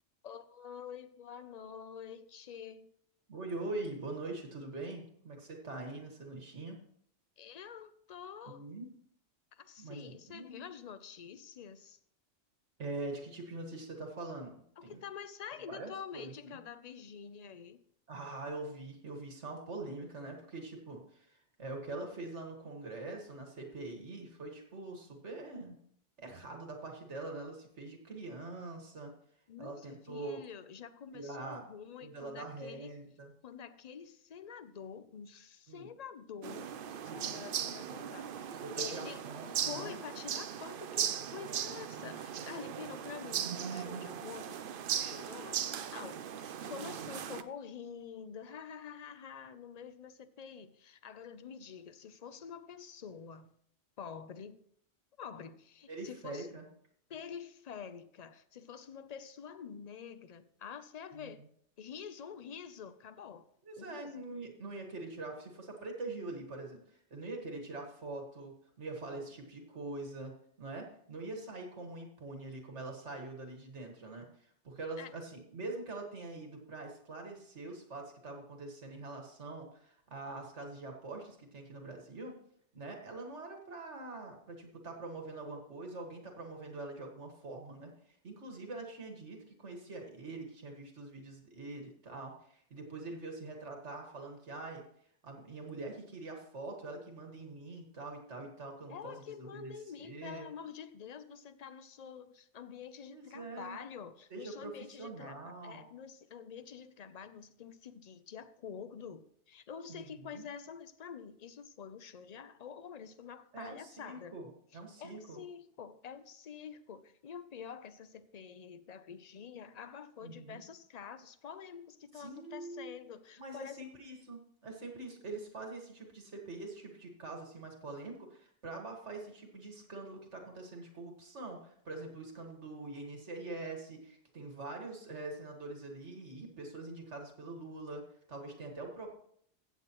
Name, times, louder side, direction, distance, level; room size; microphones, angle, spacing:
voice 1, 0.2-2.9 7.4-8.7 9.5-12.0 14.8-17.8 29.5-32.9 33.4-36.7 37.0-38.5 38.8-39.2 39.6-44.6 45.0-53.5 54.0-54.6 55.2-56.5 57.1-61.4 61.8-63.5 63.8-64.2 69.1-69.2 75.0-75.2 98.9-114.4 115.0-123.8, left 7 dB, 45° left, 0.6 m, -47 dB
voice 2, 3.3-6.8 8.5-8.9 9.8-10.7 12.8-15.0 15.7-16.6 18.1-25.8 26.2-29.1 29.6-30.4 31.1-31.6 32.0-33.3 35.7-35.9 37.0-37.5 38.6-40.0 55.9-56.6 61.1-61.4 63.6-66.8 67.1-74.3 74.6-82.4 82.7-94.8 95.2-100.5 103.1-103.8 104.3-104.7 105.0-105.9 109.9-110.4 113.5-115.4 120.2-120.6 122.2-123.0 123.4-138.0 138.3-139.1, right 2 dB, 75° right, 2.1 m, -44 dB
sound 1, 36.4-47.4, right 9 dB, 60° right, 0.7 m, -38 dB
15.0 x 7.9 x 3.0 m
omnidirectional pair, 1.2 m